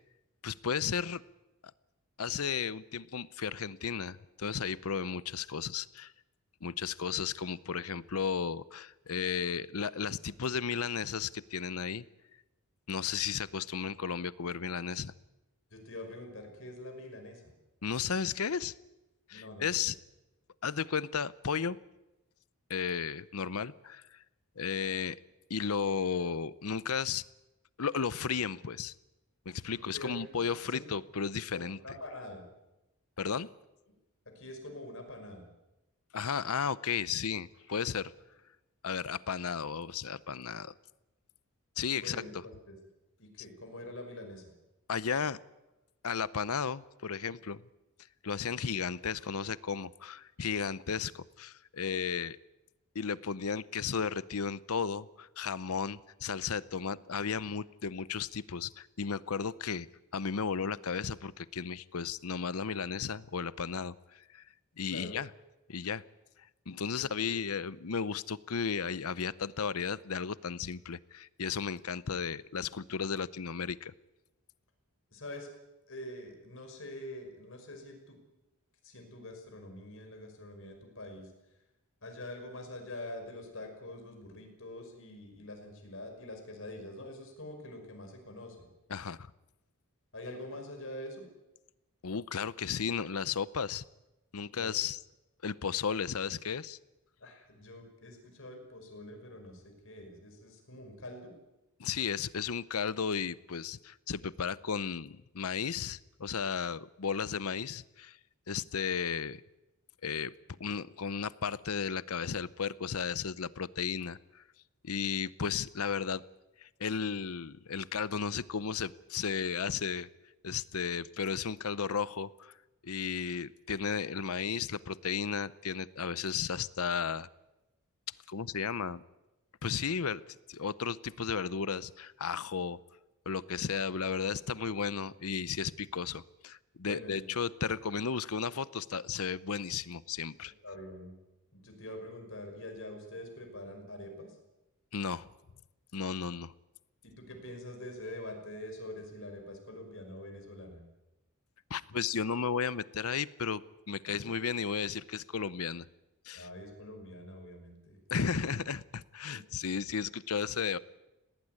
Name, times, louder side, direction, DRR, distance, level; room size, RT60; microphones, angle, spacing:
voice 1, 0.4-1.2 2.2-6.1 6.6-12.0 12.9-15.1 17.8-18.7 19.3-19.9 20.6-21.8 22.7-24.2 24.6-25.2 25.5-27.2 27.8-28.9 29.5-31.8 33.2-33.5 36.1-38.1 38.8-40.7 41.8-42.2 44.9-45.4 46.0-47.6 48.2-52.4 52.9-59.9 60.1-64.4 64.8-65.3 65.7-66.0 66.7-73.9 88.9-89.3 92.0-93.8 94.3-95.0 95.4-96.8 101.8-108.2 108.5-109.4 110.0-110.3 110.6-114.4 114.8-116.2 116.6-120.1 120.4-122.5 122.8-127.3 128.3-129.0 129.6-130.2 130.5-132.8 133.3-140.5 144.9-145.3 145.9-146.5 151.7-153.6 153.9-155.9 156.3-156.5 158.1-160.8, left 6 dB, 75° left, 19 dB, 0.7 m, -34 dB
voice 2, 15.7-17.5 19.3-19.9 29.8-30.8 31.6-32.4 34.4-35.4 37.5-37.8 41.9-42.8 43.2-44.4 49.2-49.3 64.9-65.2 67.0-67.4 75.1-75.5 75.9-78.2 78.8-81.3 82.0-88.7 90.1-91.3 94.5-94.8 97.2-101.3 136.8-137.3 140.6-141.2 141.5-144.4 147.0-150.8 156.3-158.0 158.3-158.4 159.7-159.9, left 1 dB, 60° left, 4 dB, 5.6 m, -45 dB
19.0 x 18.5 x 9.6 m, 0.98 s
head